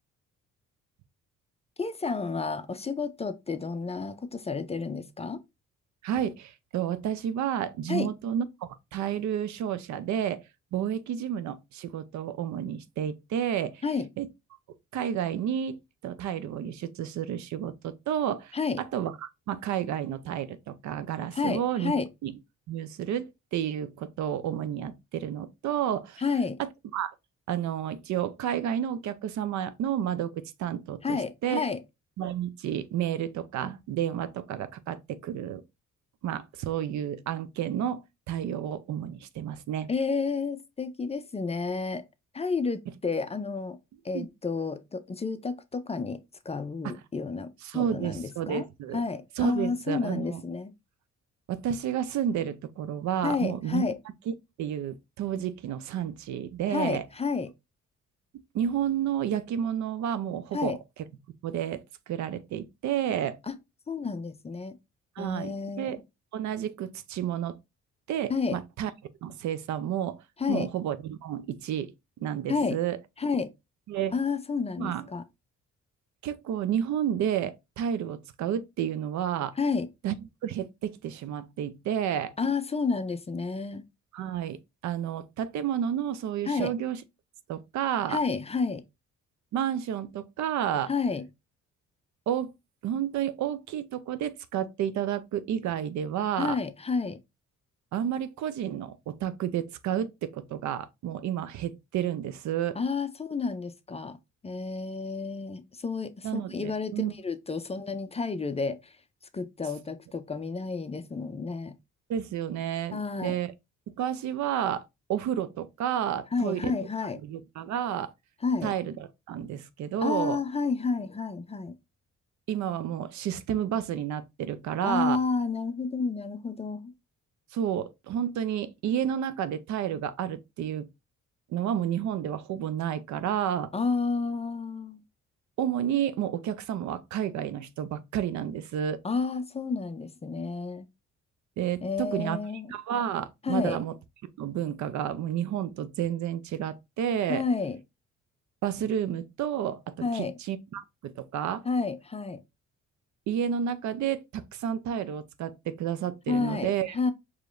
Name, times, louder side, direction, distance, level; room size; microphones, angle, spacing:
voice 1, 1.8-5.4 7.9-8.1 13.8-14.1 18.5-18.8 21.3-22.1 26.2-26.6 31.0-31.8 39.9-42.0 42.3-43.8 44.0-46.2 46.5-48.7 48.9-50.7 53.2-54.0 56.7-57.5 60.5-60.8 63.4-63.6 63.9-64.8 65.2-66.0 68.3-68.6 70.4-70.7 72.5-72.8 73.2-73.5 74.1-75.2 79.6-79.9 82.4-83.8 86.5-86.7 88.1-88.8 90.9-91.3 96.4-97.2 102.7-104.2 104.4-108.9 109.3-111.7 112.9-113.4 116.3-117.2 118.4-118.7 120.0-121.7 124.8-126.9 133.7-135.0 139.0-140.9 141.8-142.7 143.4-143.8 147.3-147.8 150.0-150.3 151.6-152.4 156.3-157.1, left 4 dB, 20° left, 0.5 m, -30 dB
voice 2, 6.0-10.4 10.7-13.8 14.2-14.3 14.9-21.9 22.2-22.3 22.7-26.2 26.6-27.1 27.5-31.6 32.2-35.6 36.2-38.0 38.3-39.9 44.1-44.3 46.8-46.9 47.6-49.0 49.4-50.4 51.5-53.9 54.3-57.0 58.5-60.8 61.4-63.4 65.2-66.0 66.3-67.6 68.1-68.9 69.2-70.2 70.5-71.9 72.2-73.0 73.9-74.1 74.8-75.1 76.2-79.6 80.0-80.1 80.4-82.3 84.1-87.0 87.5-88.2 89.5-90.9 92.3-92.5 92.8-96.6 97.9-102.8 106.2-107.1 112.1-113.5 114.0-116.7 117.2-118.1 118.6-120.4 122.5-125.2 127.5-130.9 131.5-133.7 135.6-139.0 141.6-142.4 142.7-143.9 144.4-147.4 148.6-151.6 153.3-157.0, right 10 dB, 70° right, 0.5 m, -31 dB
4.8 x 3.1 x 2.5 m
cardioid pair, 90°, 30 cm